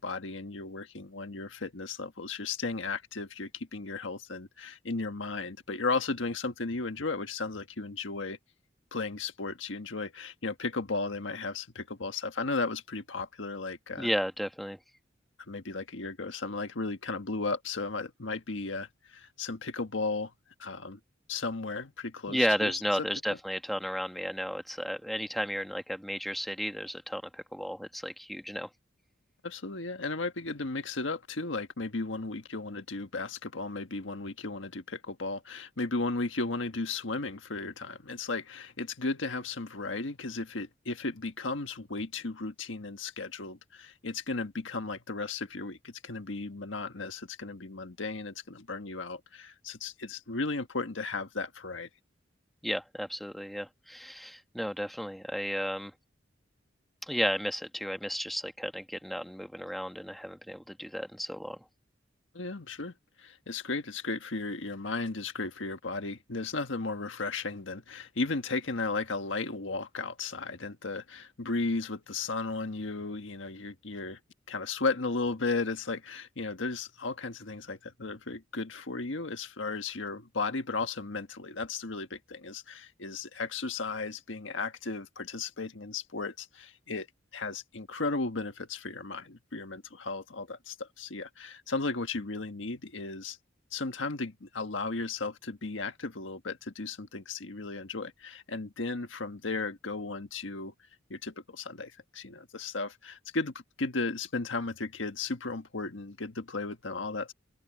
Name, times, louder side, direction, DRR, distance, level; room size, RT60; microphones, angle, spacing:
voice 1, 0.0-8.4 8.9-14.1 15.5-20.3 20.6-21.0 21.3-22.7 23.3-23.4 29.4-51.9 62.3-74.2 74.5-87.1 87.3-93.4 93.7-100.7 101.1-107.3, left 3 dB, 85° left, 1.5 m, -35 dB
voice 2, 14.0-14.8 22.3-28.7 52.6-55.9 57.1-61.6, equal, ahead, 1.6 m, -33 dB
open air
head